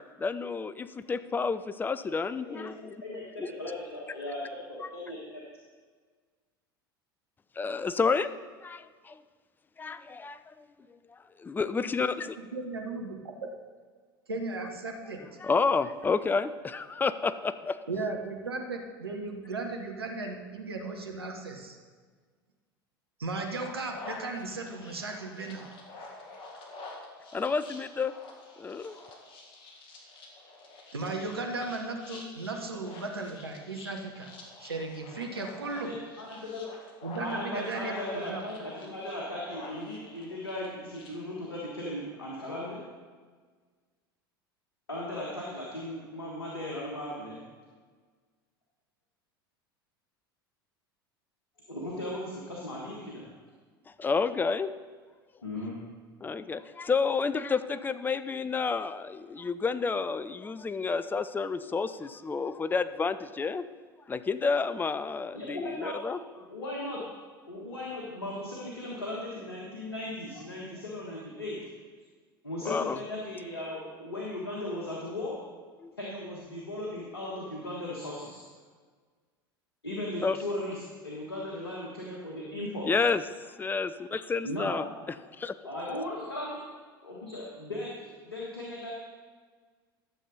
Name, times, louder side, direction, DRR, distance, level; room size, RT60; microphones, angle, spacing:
voice 1, 0.2-3.0 3.4-3.5 4.8-4.9 7.6-8.3 8.6-9.2 9.8-10.6 11.1-12.4 15.4-17.8 27.3-28.1 28.6-29.0 54.0-54.7 56.2-63.6 64.1-66.2 72.6-73.0 75.8-75.9 80.2-80.4 82.8-83.2 83.6-84.9 85.4-85.5, left 4 dB, 15° left, 13 dB, 0.4 m, -30 dB
voice 2, 3.0-5.4 35.6-36.7 37.2-42.8 44.9-47.4 51.7-53.2 55.4-55.8 65.3-66.0 66.3-67.0 67.5-71.6 72.4-75.4 76.0-78.4 79.8-82.9 84.4-84.8 85.6-86.6 87.0-88.9, left 1 dB, 85° left, -4 dB, 1.6 m, -37 dB
voice 3, 12.5-13.3 14.3-15.2 17.9-21.8 23.2-25.6 30.9-34.3 34.6-35.9 37.0-38.4, right 3 dB, 85° right, 3 dB, 1.1 m, -36 dB
sound 1, 23.4-41.1, left 2 dB, 45° left, 2.0 m, -48 dB
12.0 x 7.2 x 4.1 m, 1.5 s
figure-of-eight pair, 80°, 13 cm